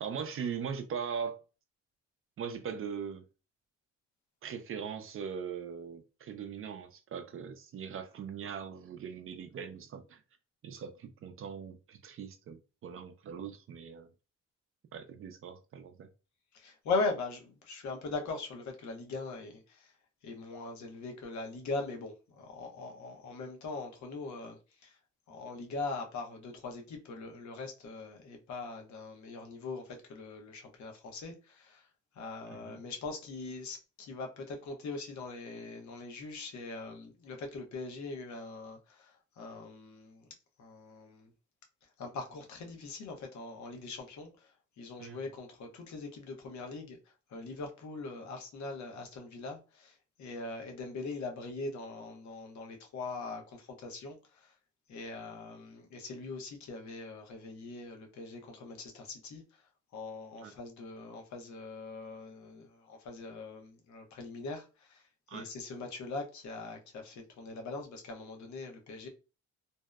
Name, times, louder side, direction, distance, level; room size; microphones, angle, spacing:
voice 1, 0.0-1.4 2.4-3.2 4.4-10.2 10.6-14.1 14.9-16.1 32.5-32.8 45.0-45.2 60.4-60.5 65.3-65.5, right 7 dB, 45° right, 0.5 m, -40 dB
voice 2, 16.5-19.9 20.2-25.0 25.3-31.9 32.1-40.3 40.6-41.3 41.8-54.5 54.9-59.7 59.9-69.1, left 3 dB, 70° left, 0.8 m, -41 dB
2.6 x 2.0 x 2.3 m
cardioid pair, 90°, 30 cm